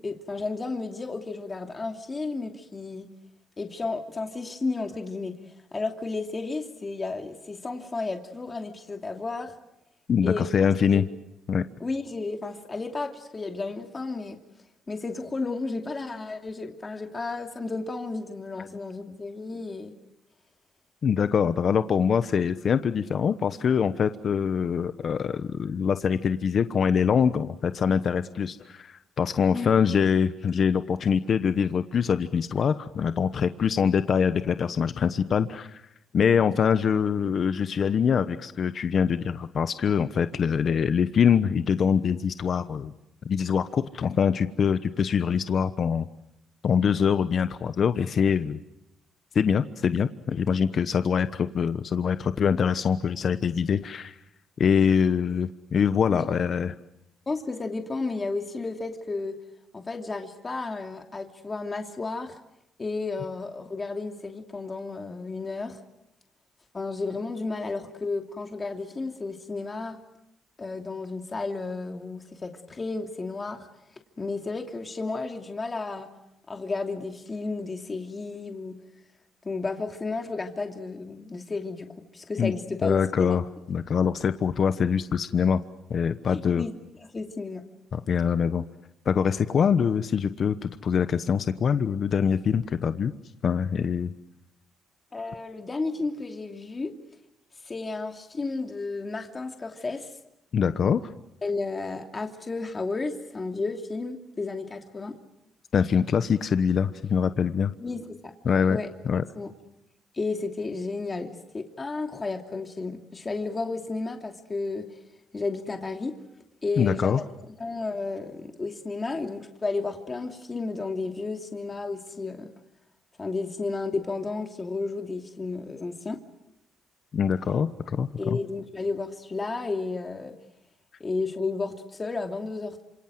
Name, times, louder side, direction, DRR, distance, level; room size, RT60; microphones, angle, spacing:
voice 1, 0.0-3.1 3.6-5.4 5.7-9.5 10.2-10.5 10.9-11.0 11.8-14.4 14.9-19.9 29.5-29.7 33.6-33.7 56.1-56.3 57.3-59.4 59.7-62.4 62.8-65.8 66.7-70.0 70.6-73.7 74.2-76.1 76.5-78.8 79.4-83.4 86.3-86.7 87.0-87.6 95.1-96.9 97.6-100.1 101.4-105.2 107.8-108.3 108.7-108.9 109.3-109.5 110.1-114.8 115.3-116.1 116.6-117.2 117.6-122.5 123.2-126.2 128.2-130.3 131.0-132.8, left 3 dB, 30° left, 4 dB, 2.8 m, -32 dB
voice 2, 10.1-11.0 11.5-11.6 18.6-18.7 19.1-19.2 21.0-35.8 36.1-42.9 43.2-46.1 46.6-48.6 49.3-54.2 54.6-56.7 82.4-82.5 82.8-85.6 85.9-86.6 87.9-88.6 89.0-93.1 93.4-94.1 100.5-101.0 105.7-107.7 108.4-108.8 109.0-109.2 116.8-117.2 127.1-128.4, left 7 dB, 55° left, 11 dB, 1.1 m, -24 dB
27.5 x 27.0 x 7.9 m, 0.86 s
cardioid pair, 90°, 0 cm